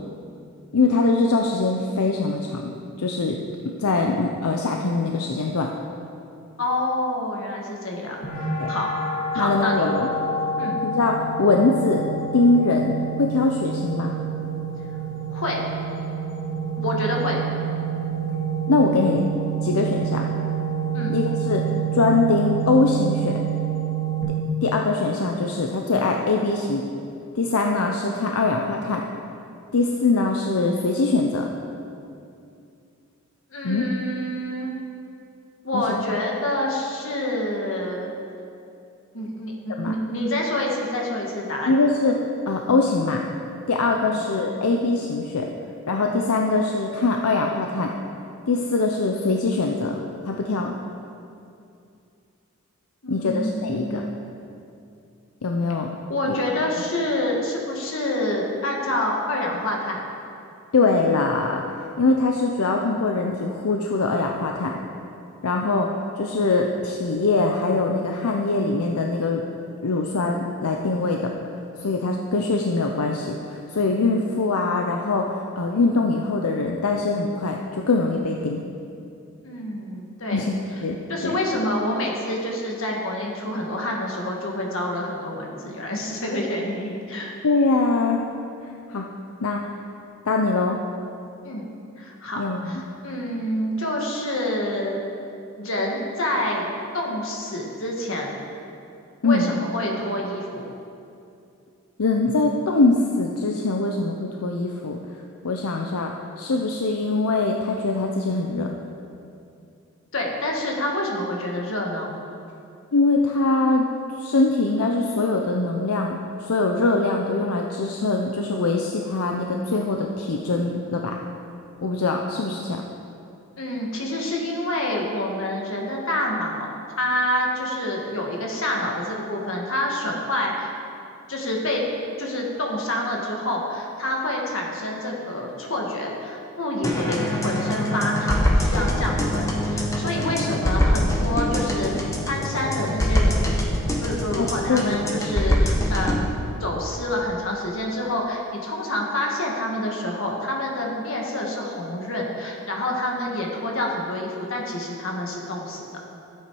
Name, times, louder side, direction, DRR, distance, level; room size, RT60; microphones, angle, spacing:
voice 1, 0.7-3.4 3.8-5.7 8.6-8.7 9.4-10.1 10.8-12.0 12.3-14.1 18.7-19.2 19.6-20.3 21.1-21.7 21.9-23.4 24.6-26.8 27.3-29.0 29.7-31.5 33.6-33.8 35.7-35.9 39.8-39.9 41.7-42.2 42.5-43.2 43.7-45.5 45.9-47.9 48.5-50.7 53.1-54.1 55.4-55.9 56.3-56.4 60.7-61.6 62.0-64.7 65.4-69.4 69.8-71.3 71.8-78.6 80.3-81.0 81.2-81.4 87.4-88.2 88.9-89.1 89.4-89.7 90.3-90.8 92.4-92.8 99.2-99.5 102.0-105.0 105.4-106.1 106.4-108.7 112.9-113.9 114.2-121.1 121.8-122.8 144.4-145.0, left 3 dB, 85° left, 1 dB, 0.6 m, -22 dB
voice 2, 6.6-8.9 9.3-9.9 10.6-10.8 15.3-15.6 16.8-17.4 20.9-21.2 33.5-34.7 35.6-38.1 39.1-41.7 44.1-44.2 53.0-54.1 56.1-60.0 79.4-80.5 81.1-87.4 91.4-91.7 92.0-95.0 95.6-96.7 96.9-98.3 99.2-100.6 110.1-112.2 123.6-130.7 131.3-131.8 132.2-141.9 142.3-143.5 144.0-146.3 146.6-155.9, left 1 dB, 65° left, 0 dB, 1.6 m, -27 dB
sound 1, 8.2-24.2, right 5 dB, 45° left, 2.2 m, -28 dB
sound 2, 136.8-146.2, left 1 dB, 15° left, 0.9 m, -23 dB
12.5 x 8.0 x 4.7 m, 2.6 s
head